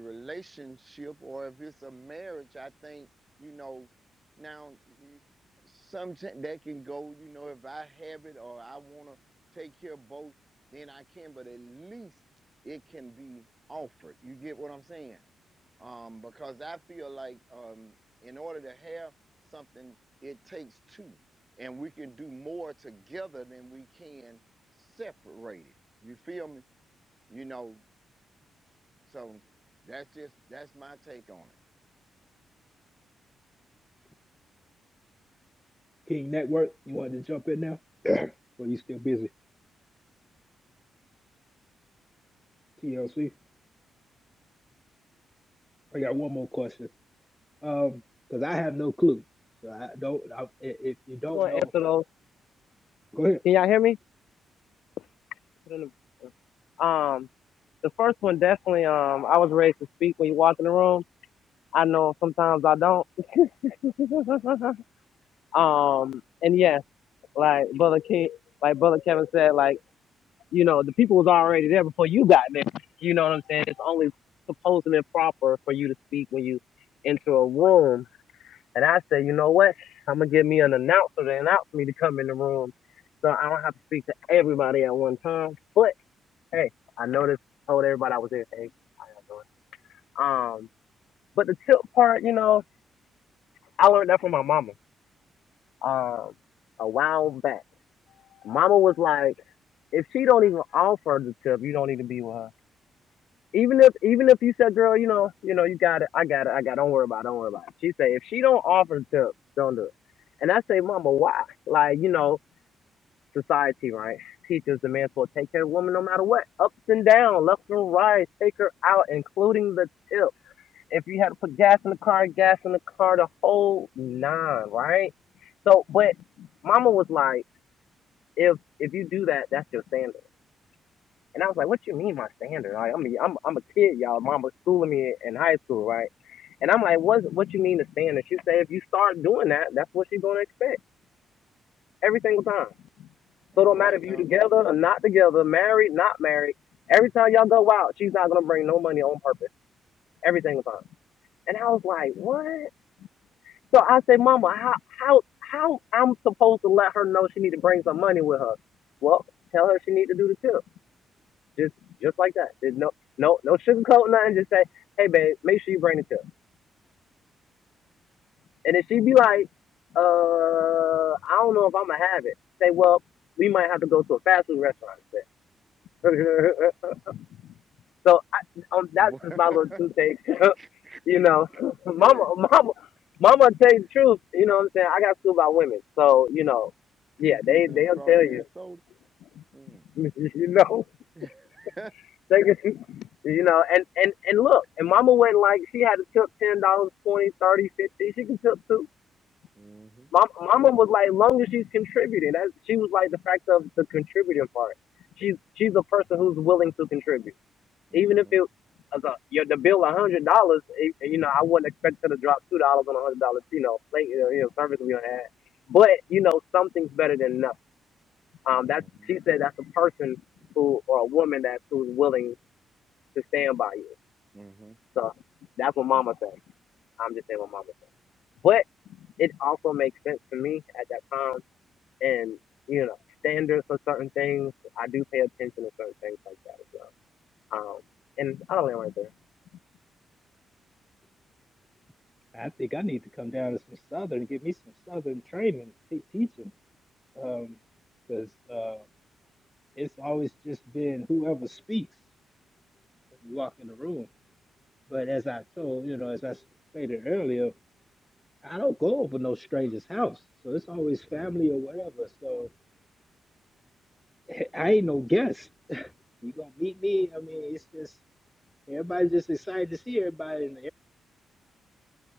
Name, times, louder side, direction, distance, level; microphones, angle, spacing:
voice 1, 0.0-3.1 3.4-3.9 4.4-5.2 5.6-9.2 9.5-10.3 10.7-12.1 12.6-15.2 15.8-18.0 18.2-19.1 19.5-20.0 20.2-21.2 21.6-24.4 24.8-25.7 26.0-26.6 27.3-27.8 29.1-29.4 29.8-31.5 143.5-144.3 179.0-179.8 180.6-181.3 182.0-182.2 187.3-188.8 189.5-189.9 191.1-191.9 199.5-200.1 207.9-208.4 218.5-219.2 220.4-220.5 224.3-224.8, right 2 dB, 15° right, 6.1 m, -43 dB
voice 2, 36.1-37.8 38.0-38.3 38.6-39.3 42.8-43.3 45.9-46.9 47.6-48.0 48.3-49.2 49.6-51.7 53.1-53.4 242.3-243.6 243.9-244.6 244.9-246.5 247.2-247.5 248.1-248.8 249.8-251.9 253.2-254.1 254.9-256.4 256.7-257.5 258.4-262.5 264.3-265.9 266.2-267.9 268.7-270.7, left 1 dB, 5° left, 0.5 m, -30 dB
voice 3, 51.3-52.0 53.4-54.0 55.7-55.9 56.8-57.3 58.0-59.7 60.0-61.0 61.7-64.8 65.5-66.8 67.4-69.8 70.5-72.7 73.0-74.1 74.6-76.6 77.0-78.0 78.7-82.7 83.2-84.0 84.3-85.9 86.5-86.7 87.0-87.4 87.7-88.7 89.3-89.4 90.2-90.7 91.4-92.6 93.8-94.7 95.8-96.3 96.8-97.6 98.4-99.3 99.9-102.5 103.5-109.9 110.4-112.4 113.3-120.3 120.9-125.1 125.7-127.4 128.4-130.1 131.3-136.1 136.6-140.8 142.0-142.7 143.6-146.5 146.9-149.4 150.2-150.8 151.5-152.7 153.7-158.6 159.0-159.2 159.5-160.6 161.6-161.7 162.0-162.9 163.2-164.7 165.0-166.3 168.6-169.5 169.9-172.3 172.6-173.0 173.4-175.2 176.0-177.2 178.0-179.1 179.4-180.5 181.1-182.7 183.2-186.7 187.2-188.4 189.4-189.5 190.0-190.8 192.3-198.9 200.1-204.7 205.2-207.3 207.9-208.5 208.9-215.3 215.7-217.5 218.5-220.2 220.6-222.3 223.3-223.9 225.0-225.1 225.6-226.4 227.0-227.6 228.4-228.6 229.2-231.4 232.0-232.4 232.7-233.0 233.2-236.9 237.5-237.8 238.2-239.1, left 12 dB, 85° left, 0.7 m, -22 dB
cardioid pair, 155°, 0 cm